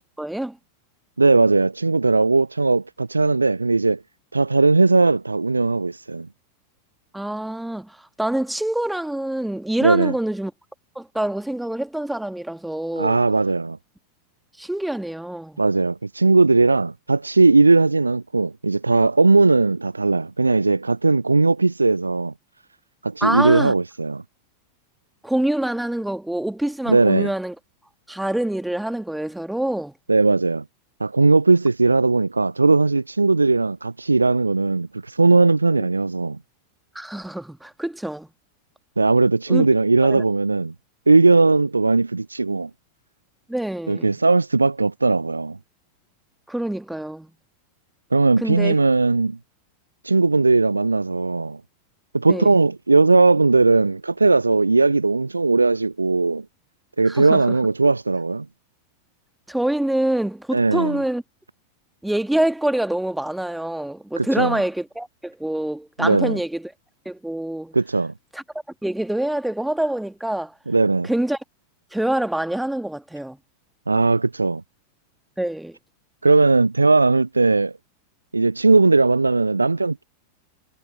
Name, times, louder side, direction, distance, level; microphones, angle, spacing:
voice 1, 0.2-0.6 7.1-10.5 11.0-13.2 14.6-15.6 23.2-23.7 25.2-27.5 28.1-29.9 36.9-38.3 39.5-39.7 40.1-40.2 43.5-44.1 46.5-47.3 48.4-48.8 52.3-52.5 57.0-57.6 59.5-61.2 62.0-66.7 67.1-67.8 68.3-68.4 68.8-70.5 71.1-71.4 71.9-73.4 75.4-75.8, right 1 dB, 5° right, 2.3 m, -26 dB
voice 2, 1.2-4.0 4.3-6.3 9.8-10.1 13.0-13.8 15.6-22.3 23.0-24.2 26.9-27.3 30.1-30.6 31.0-36.4 39.0-40.7 41.1-42.7 43.9-45.6 48.1-49.4 50.0-51.6 52.1-56.4 57.0-58.5 60.5-61.0 64.2-64.6 66.0-66.4 67.7-68.1 70.7-71.1 73.9-74.6 76.2-77.7 78.3-80.0, right 3 dB, 80° right, 0.6 m, -18 dB
figure-of-eight pair, 90°, 0 cm